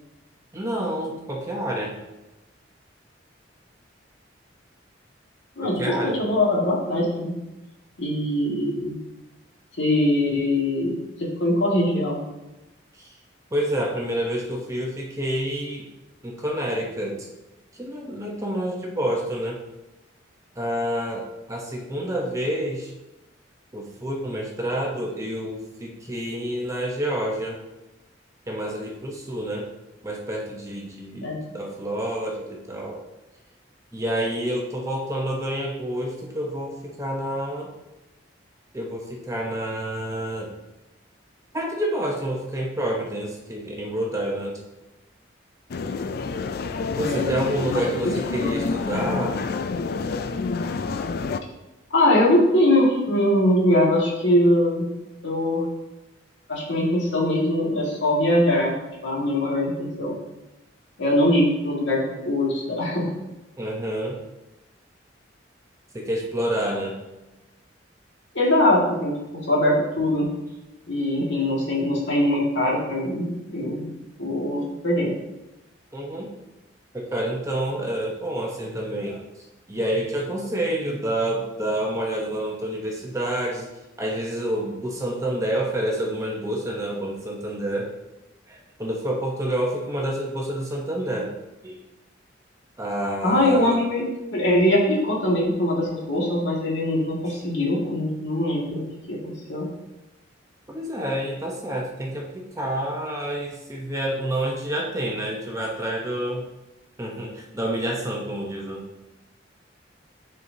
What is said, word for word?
Não, qualquer área. Não, Qualquer área. realmente eu vou, eu vou atrás, sim. E você, você ficou em qual região? Pois é, a primeira vez que eu fui, eu fiquei em Connecticut, que não é, não é tão longe de Boston, né? A, a segunda vez eu fui para o mestrado, eu fiquei na Geórgia, que é mais ali para o sul, né? Mais perto de, de- Né? da Flórida e tal. E aí eu tô voltando agora em agosto, que eu vou ficar na. Eu vou ficar na. Perto de Boston, eu vou ficar em Providence, que é em Rhode Island. Você tem algum lugar que você queria estudar? Ah, eu não tenho um lugar, eu acho que eu, eu acho que minha intenção mesmo é só viajar, tipo, a minha maior intenção. Eu não ligo pro lugar que eu for estudar. Aham. Você quer explorar, né? Exato, assim, tipo, eu sou aberto a tudo. E, enfim, não sei, não está indo muito caro pra mim. Eu tô super dentro. Uhum. É, cara, então é bom assim também. E aí eu te aconselho, dá, dá uma olhada lá na tua universidade. Às vezes o, o Santander oferece algumas bolsas, né? O Banco Santander. Quando eu fui a Portugal, eu fui com uma dessas bolsas do Santander. Ah, e um amigo, Ah, ele, ele aplicou também para uma dessas bolsas, mas ele não conseguiu, não, não lembro o que que aconteceu. pois é, e tá certo, tem que aplicar e se vier não, a gente já tem, né? A gente vai atrás do, da humilhação, como diz o.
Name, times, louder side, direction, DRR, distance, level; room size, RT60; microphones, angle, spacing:
voice 1, 0.5-2.0 5.6-6.2 13.0-13.1 13.5-15.9 16.2-17.3 17.7-19.6 20.6-22.9 23.7-27.6 28.5-29.7 30.0-33.0 33.9-37.7 38.7-40.6 41.5-44.6 47.0-49.4 63.6-64.2 65.9-67.0 75.9-76.3 76.9-79.2 79.7-83.7 84.0-87.9 88.5-91.3 91.6-91.8 92.8-93.8 100.7-106.4 107.0-108.8, right 1 dB, 15° right, -1 dB, 0.9 m, -28 dB
voice 2, 5.6-7.3 8.0-9.0 9.8-10.9 11.2-12.2 31.2-31.4 46.9-47.8 48.4-48.6 51.9-54.9 55.2-55.6 56.5-58.7 59.0-60.1 61.0-62.0 62.3-63.1 68.3-69.1 69.5-70.3 70.9-73.9 74.2-75.1 93.2-94.0 94.3-99.7, left 1 dB, 70° left, -4 dB, 2.0 m, -22 dB
sound 1, 45.7-51.4, left 4 dB, 50° left, 0.4 m, -28 dB
9.9 x 4.5 x 2.8 m, 1.0 s
head